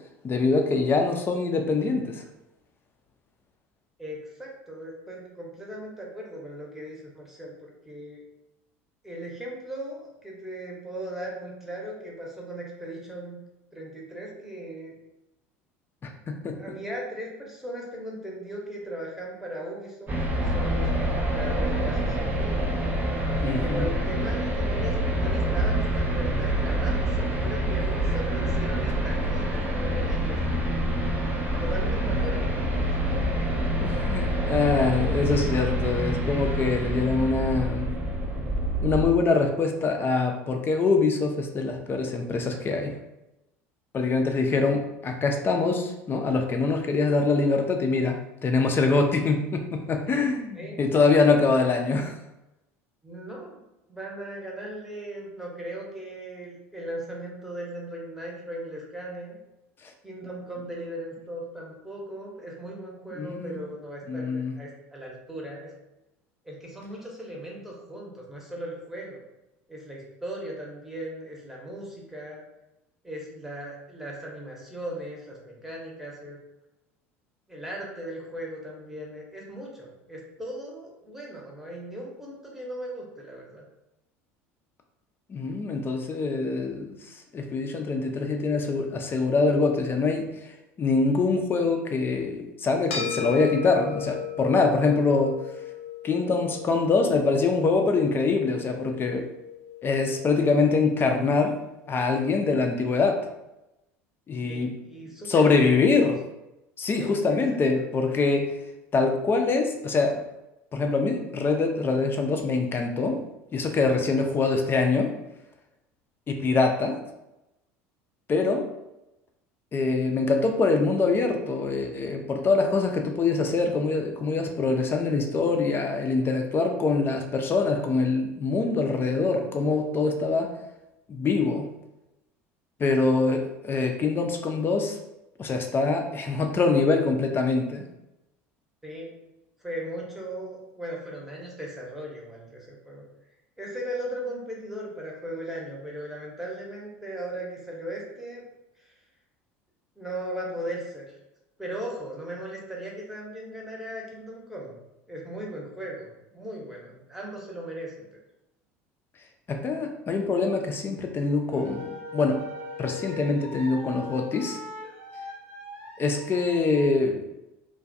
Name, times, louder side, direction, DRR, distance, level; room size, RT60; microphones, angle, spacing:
voice 1, 0.2-2.2 16.0-16.6 23.4-23.9 33.8-37.9 38.8-42.9 43.9-52.1 59.8-59.9 63.2-63.6 64.1-64.5 85.3-86.9 87.3-90.5 90.8-95.4 96.0-99.3 99.8-101.6 101.9-103.3 104.3-104.7 105.3-106.2 106.8-108.5 108.9-110.2 110.7-113.2 113.5-115.1 116.3-117.0 118.3-118.7 119.7-130.5 131.1-131.7 132.8-135.0 135.4-137.8 159.5-162.4 162.8-164.6 166.0-167.2, left 4 dB, 30° left, 4 dB, 0.5 m, -24 dB
voice 2, 4.0-8.2 9.0-13.4 13.7-15.0 16.6-20.9 21.3-22.6 23.4-30.8 31.6-32.9 50.5-50.8 53.0-53.6 53.9-59.4 60.0-65.7 66.4-69.2 69.7-72.4 73.0-76.4 77.5-83.6 104.4-105.9 107.0-107.4 107.8-107.9 138.8-139.1 139.6-143.0 143.6-148.4 148.8-148.9 150.0-151.2 151.6-154.7 155.1-158.2, right 1 dB, 5° right, -3 dB, 0.9 m, -38 dB
sound 1, 20.1-39.1, equal, 25° right, 0.5 m, -26 dB
sound 2, 92.9-101.5, left 8 dB, 80° left, 0.6 m, -37 dB
sound 3, 161.4-166.8, left 3 dB, 75° right, 0.9 m, -40 dB
2.3 x 2.2 x 2.6 m, 0.93 s
hypercardioid pair, 75°, 7 cm